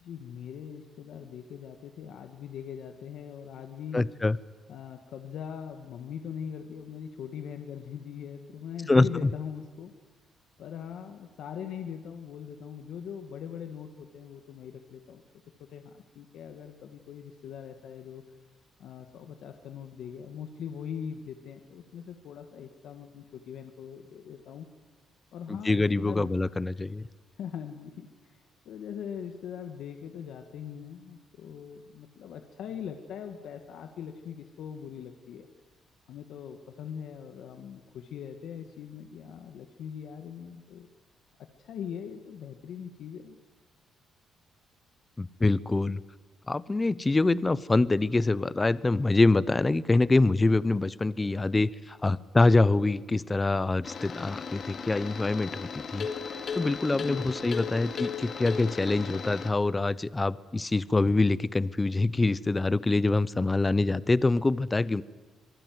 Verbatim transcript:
जी, मेरे रिश्तेदार देखे जाते थे, आज भी देखे जाते हैं और आज भी अच्छा। अ, कब्ज़ा मम्मी तो नहीं करती, अब मेरी छोटी बहन कर देती है, तो मैं दे देता हूँ उसको। पर हाँ, सारे नहीं देता हूँ, बोल देता हूँ, जो-जो बड़े-बड़े नोट होते हैं, वो तो मैं ही रख लेता हूँ। छोटे-छोटे हाँ, ठीक है, अगर कभी कोई रिश्तेदार ऐसा है जो अ, सौ पचास का नोट दे गया, मोस्टली वो ही देते हैं, तो उसमें से थोड़ा-सा हिस्सा मैं अपनी छोटी बहन को दे देता हूँ। और जी, हाँ, गरीबों का अगर भला करना चाहिए। हाँ जी, तो जैसे रिश्तेदार दे के तो जाते ही हैं, तो मतलब अच्छा ही लगता है, वो पैसा आती लक्ष्मी किसको बुरी लगती है। हमें तो पसंद है और हम खुशी रहते हैं इस चीज़ में कि हाँ, लक्ष्मी जी आ रही हैं, तो अच्छा ही है, ये तो बेहतरीन चीज़ है। बिल्कुल। आपने चीज़ों को इतना फ़न तरीके से बताया, इतने मज़े में बताया ना कि कहीं न कहीं मुझे भी अपने बचपन की यादें अ, ताज़ा हो गई, किस तरह अ, रिश्तेदार आते थे, क्या एन्जॉयमेंट होती थी। तो बिल्कुल आपने बहुत सही बताया कि चिट्ठियाँ क्या चैलेंज होता था और आज आप इस चीज़ को अभी भी लेके कन्फ्यूज़ हैं कि रिश्तेदारों के लिए जब हम सामान लाने जाते हैं, तो हमको बता क्यों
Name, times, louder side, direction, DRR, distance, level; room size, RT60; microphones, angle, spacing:
voice 1, 0.0-4.1 4.7-9.9 10.6-15.2 15.6-18.2 18.8-24.7 25.3-26.3 27.3-35.5 36.1-40.9 41.6-43.4 56.9-57.3, left 8 dB, 75° left, 5 dB, 1.8 m, -41 dB
voice 2, 3.9-4.4 8.9-9.3 25.5-27.1 45.2-46.0 46.5-56.1 56.5-65.0, left 2 dB, 20° left, 18 dB, 0.8 m, -25 dB
sound 1, 53.8-59.5, left 6 dB, 50° left, 2.4 m, -36 dB
25.0 x 19.5 x 9.5 m, 1.3 s
cardioid pair, 105°, 0 cm